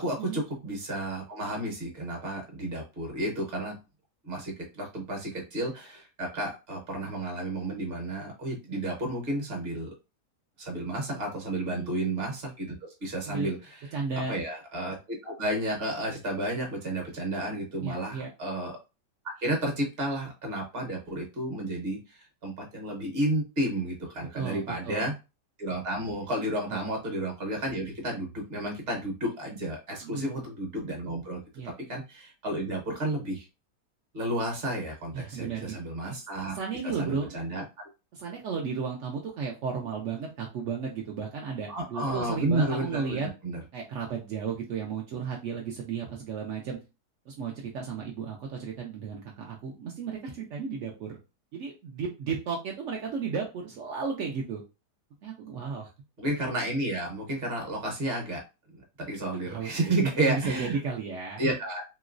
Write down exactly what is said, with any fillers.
Aku aku Mhm. cukup bisa memahami sih kenapa di dapur, yaitu karena masih ke waktu masih kecil Kakak, eee, pernah mengalami momen di mana, oh, di dapur mungkin sambil sambil masak atau sambil Mhm. bantuin masak gitu, terus bisa Sambil sambil apa bercanda. ya, eee, cerita banyak heeh, cerita banyak, bercanda-bercandaan gitu, Iya malah, iya. eee, akhirnya terciptalah kenapa dapur itu menjadi tempat yang lebih intim gitu kan, Kak, Betul betul. daripada di ruang tamu. Kalau di ruang tamu Betul. atau di ruang keluarga kan ya udah kita duduk, memang kita duduk aja, eksklusif Mhm. untuk duduk dan ngobrol gitu. Iya. Tapi kan kalau di dapur kan lebih leluasa ya Iya, konteksnya, bener bisa bener. sambil masak, Kesannya ini bisa loh, sambil Bro, bercandaan. kesannya kalau di ruang tamu tuh kayak formal banget, kaku banget gitu. Bahkan ada dulu tuh Heeh, sering banget bener aku bener ngelihat bener bener. kayak kerabat jauh gitu yang mau curhat, dia lagi sedih apa segala macem, terus mau cerita sama ibu aku atau cerita dengan kakak aku, mesti mereka ceritanya di dapur. Jadi deep deep talk-nya tuh mereka tuh di dapur, selalu kayak gitu. Makanya aku wow. Mungkin karena ini ya, mungkin karena lokasinya agak terisolir, Betul, jadi bisa kayak bisa jadi kali ya. iya kan?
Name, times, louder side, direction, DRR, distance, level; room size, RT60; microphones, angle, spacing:
voice 1, 0.0-3.7 4.2-9.9 10.6-13.8 14.3-18.7 19.2-25.1 25.6-33.5 34.1-36.5 36.8-37.6 41.7-43.6 56.2-58.4 58.7-58.8 59.1-60.8 61.4-61.8, right 1 dB, 40° right, 1 dB, 1.1 m, -32 dB
voice 2, 13.9-14.3 17.8-18.3 24.4-25.1 26.7-26.9 30.0-30.4 31.6-31.7 35.1-35.8 36.1-36.2 36.5-37.3 38.1-43.3 43.7-46.8 47.3-51.2 51.5-54.6 55.2-55.9 59.5-61.4, right 5 dB, 70° right, -1 dB, 0.7 m, -34 dB
3.0 x 3.0 x 2.5 m, 0.28 s
omnidirectional pair, 1.8 m